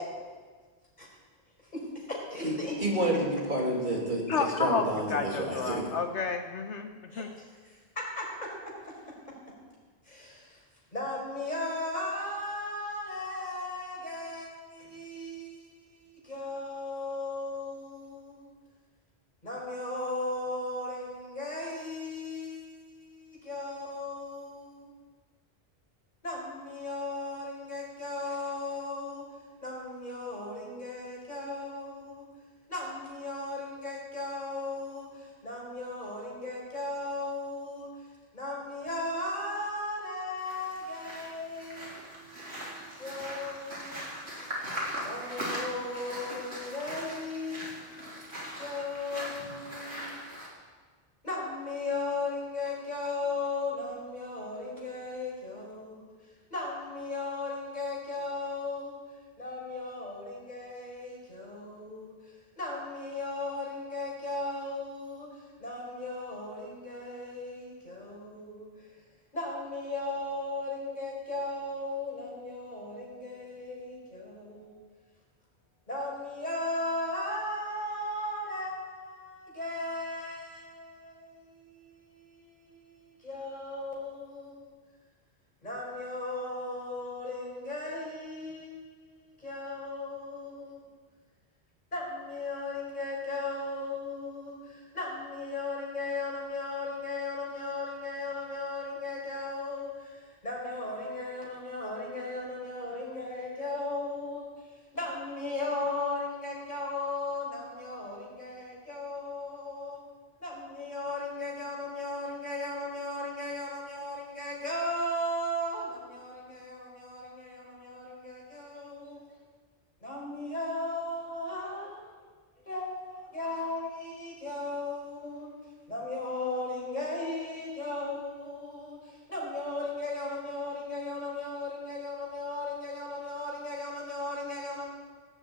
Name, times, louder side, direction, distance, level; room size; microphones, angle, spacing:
voice 1, 1.6-2.7 7.1-7.2 7.6-7.8 8.2-8.3 10.0-10.6 10.9-18.5 19.4-25.0 26.2-29.3 29.6-32.3 32.7-44.1 45.0-50.2 51.2-56.0 56.5-59.0 59.4-68.9 69.3-74.7 75.9-84.7 85.6-90.8 91.9-104.7 104.9-110.0 110.4-119.2 120.0-122.1 122.6-125.5 125.9-134.8, left 2 dB, 40° left, 5.0 m, -36 dB
voice 2, 2.8-5.8, right 1 dB, 45° right, 2.9 m, -29 dB
voice 3, 4.3-4.8 5.1-6.9 7.2-7.3, left 5 dB, 85° left, 1.4 m, -30 dB
sound 1, 40.4-50.5, equal, 70° right, 4.1 m, -40 dB
17.0 x 8.4 x 8.5 m
omnidirectional pair, 1.1 m